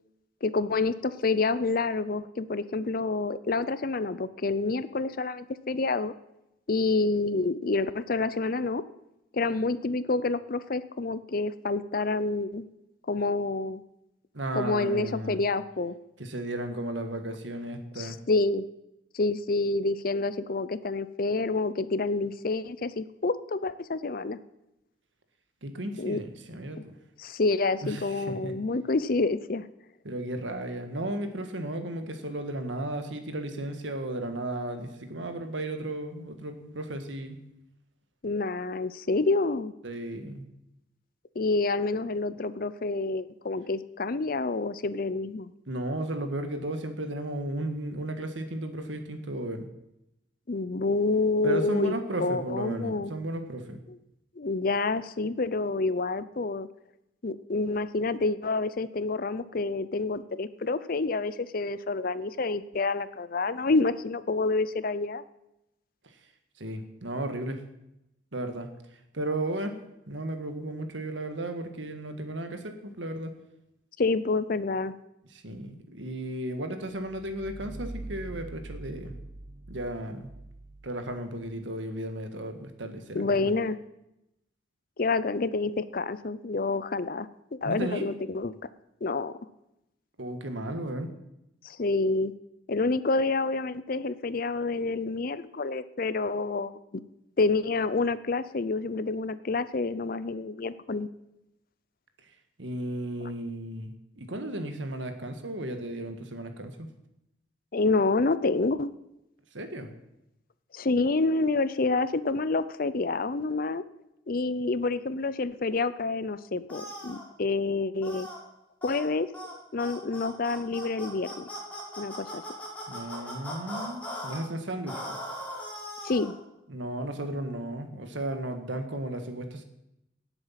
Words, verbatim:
que como en estos feriados largos, que por ejemplo la otra semana, porque el miércoles solamente es feriado y, y el resto de la semana no, que era muy típico que los profes como que faltaran como, como en esos Ah, feriados, po. que se dieran como las vacaciones estas. Sí, sí, sí, diciendo así como que están enfermos, que tiran licencias, y justo para esa semana. Qué coincidencia, mira tú. Sí, era así como muy coincidencia. Pero qué raya. No, mi profe no, como que solo de la nada así tira licencia o de la nada dice así como, ah, pero va a ir otro, otro profe así. Nah, ¿en serio? De... Y al menos el otro profe como que cambia o siempre el mismo. No, o sea, lo peor que todo, siempre tenemos un- una clase distinta, un profe distinto, weón. Pero son buenos Uy, profes, por lo menos. Son ¿cómo? buenos profes. Ya sí, pero igual, por, imagínate, yo a veces tengo ramos que tengo tres profes y a veces se desorganiza y queda la cagada, no me imagino cómo debe ser allá. Sí, no, horrible, la verdad. Pero bueno, no me preocupo mucho yo, la verdad, porque no tengo nada que hacer, pues, la verdad. Sí, pues verdad. Sí, y igual esta semana tengo descanso, así que voy a aprovechar de ya relajarme un poquitito y olvidarme de todas estas lecciones mierda. Buena, qué bacán que tenéis descanso. Yo ojalá, la ¿No verdad no tení? tengo descanso. No, Oh, qué mal, weón. sí. El único día obviamente es el feriado del miércoles, pero tenía una clase, yo siempre tengo una clase nomás el miércoles. ¿Y, ¿y cuándo tenéis semana de descanso o ya te dieron tu semana de descanso? Y no, no tengo. ¿En serio? Sí, en mi universidad se toman los feriados nomás. Y, por ejemplo, si el feriado cae, no sé, po, eh, jueves, no, nos dan libre el viernes, una cosa así. Ah, ¿no es el sándwich? Sí, No, nosotros no. O sea, nos dan como las supuestas.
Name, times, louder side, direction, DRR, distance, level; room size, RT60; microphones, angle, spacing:
voice 1, 0.4-6.1 6.7-8.8 9.3-12.6 13.1-13.8 14.5-15.9 18.0-18.6 19.1-24.4 26.0-26.2 27.2-29.6 38.2-39.7 41.4-45.5 50.5-51.9 52.2-53.1 53.9-54.0 54.4-56.7 57.2-65.2 74.0-74.9 83.1-83.8 85.0-88.5 89.0-89.3 91.6-92.3 92.7-97.0 97.4-101.1 103.2-103.3 107.7-108.9 110.7-113.8 114.3-118.3 118.8-119.3 119.7-121.5 122.0-122.4 126.0-126.3, left 3 dB, 50° left, 15 dB, 0.6 m, -28 dB
voice 2, 14.3-15.4 16.2-18.2 25.6-26.9 27.8-28.5 30.0-37.4 39.8-40.5 45.7-49.7 51.4-53.8 66.6-67.6 68.3-68.7 69.1-69.8 70.1-73.3 75.3-79.2 79.7-80.3 80.8-83.5 87.6-88.1 90.2-91.1 102.6-106.9 109.5-109.9 122.9-125.0 126.7-129.6, right 1 dB, 80° right, 7 dB, 1.7 m, -34 dB
sound 1, 76.9-81.6, right 2 dB, 50° right, 0.7 m, -43 dB
sound 2, 116.7-117.2 118.0-118.4 118.8-119.0 119.3-119.5 119.8-124.4 124.9-126.3, equal, 10° left, 4.0 m, -39 dB
17.5 x 8.0 x 5.8 m, 0.86 s
head